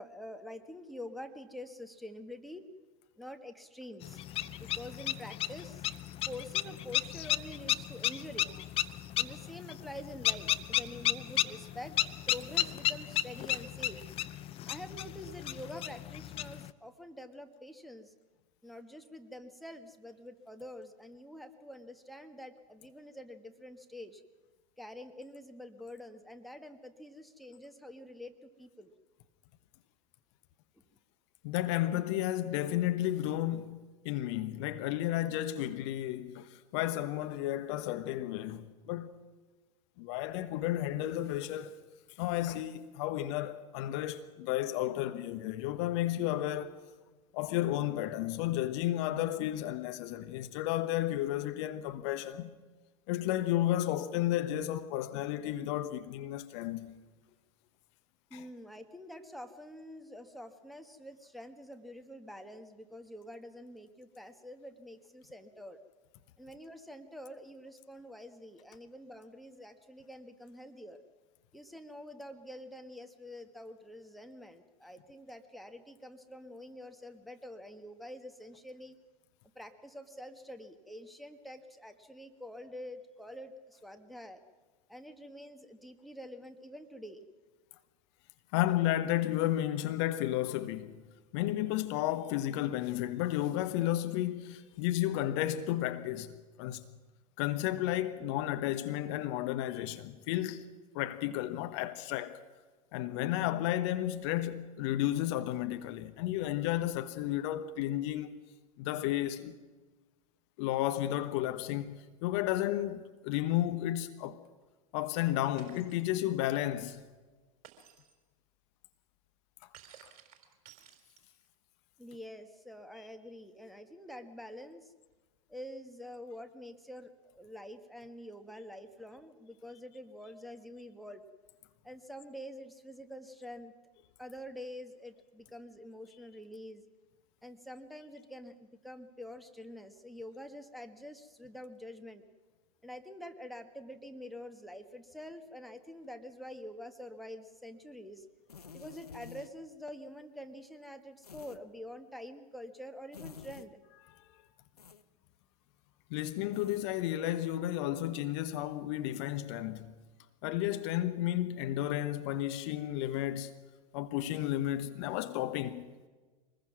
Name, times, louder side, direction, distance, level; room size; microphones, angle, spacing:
voice 1, 0.0-2.7 3.2-5.9 6.2-8.5 9.2-12.0 12.3-14.0 14.6-18.1 18.6-24.2 24.8-28.9 58.3-65.8 66.4-71.0 71.5-78.9 79.5-84.4 84.9-87.2 122.0-124.9 125.5-131.2 131.8-133.7 134.2-136.8 137.4-142.2 142.8-148.2 148.7-153.8, left 1 dB, ahead, 1.6 m, -47 dB
sound 1, 4.0-16.7, left 13 dB, 30° left, 0.7 m, -34 dB
voice 2, 31.4-39.1 40.0-41.7 42.2-46.8 47.3-52.5 53.1-56.9 58.3-58.4 88.5-91.0 91.3-96.8 97.4-100.7 100.9-102.4 102.9-108.3 108.8-109.6 110.6-114.4 114.9-117.0 123.0-123.1 156.1-159.9 160.4-163.5 163.9-166.0, left 13 dB, 50° left, 1.2 m, -32 dB
Shatter, 115.6-116.0 117.6-118.1 119.7-121.5, right 10 dB, 45° right, 3.8 m, -56 dB
sound 2, 148.5-149.5 151.2-151.6 153.1-153.7 154.8-155.0 156.5-156.9, left 6 dB, 80° left, 0.9 m, -49 dB
24.5 x 20.5 x 6.1 m
figure-of-eight pair, 90°, 19 cm